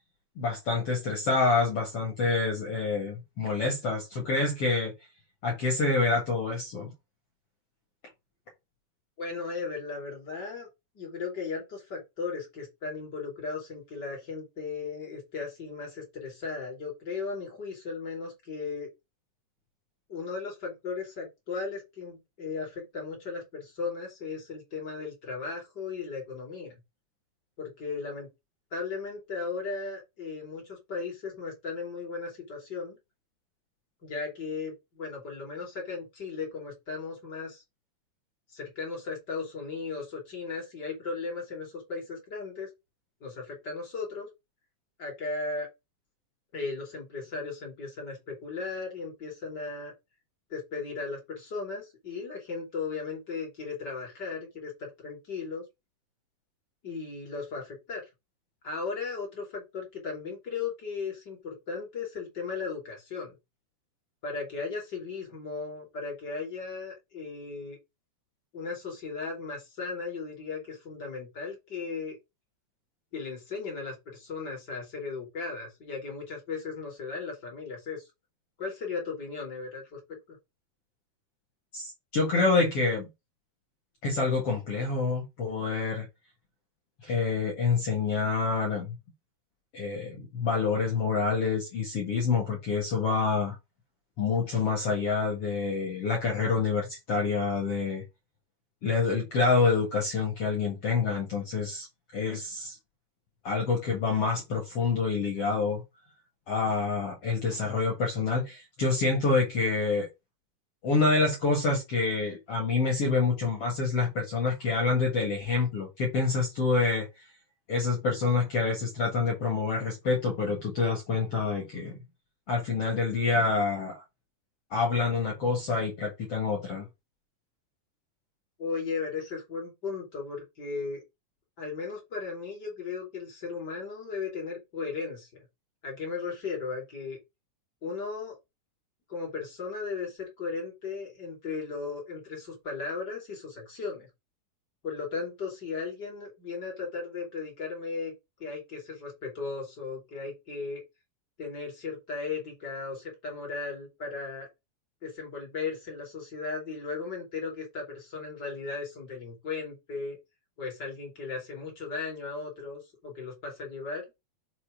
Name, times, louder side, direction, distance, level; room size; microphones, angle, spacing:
voice 1, 0.4-4.9 5.4-6.9 81.7-83.1 84.0-86.1 87.0-89.0 89.7-93.6 94.2-98.0 98.8-101.9 102.1-102.8 103.4-105.8 106.5-110.1 110.8-117.1 117.7-122.0 122.5-124.0 124.7-126.9, left 4 dB, 50° left, 2.0 m, -27 dB
voice 2, 9.2-10.7 10.9-18.9 20.1-26.7 27.6-28.3 28.7-33.0 34.0-37.6 38.5-42.7 43.2-44.3 45.0-45.7 46.5-49.9 50.5-55.6 56.8-58.0 58.6-63.3 64.2-67.8 68.5-72.2 73.1-78.1 78.6-80.4 128.6-131.0 131.6-135.4 135.8-137.2 137.8-138.4 139.1-144.1 144.8-148.1 148.4-150.8 151.4-154.5 155.0-160.2 160.6-164.0, left 4 dB, 25° left, 2.9 m, -36 dB
6.2 x 4.3 x 5.0 m
omnidirectional pair, 4.9 m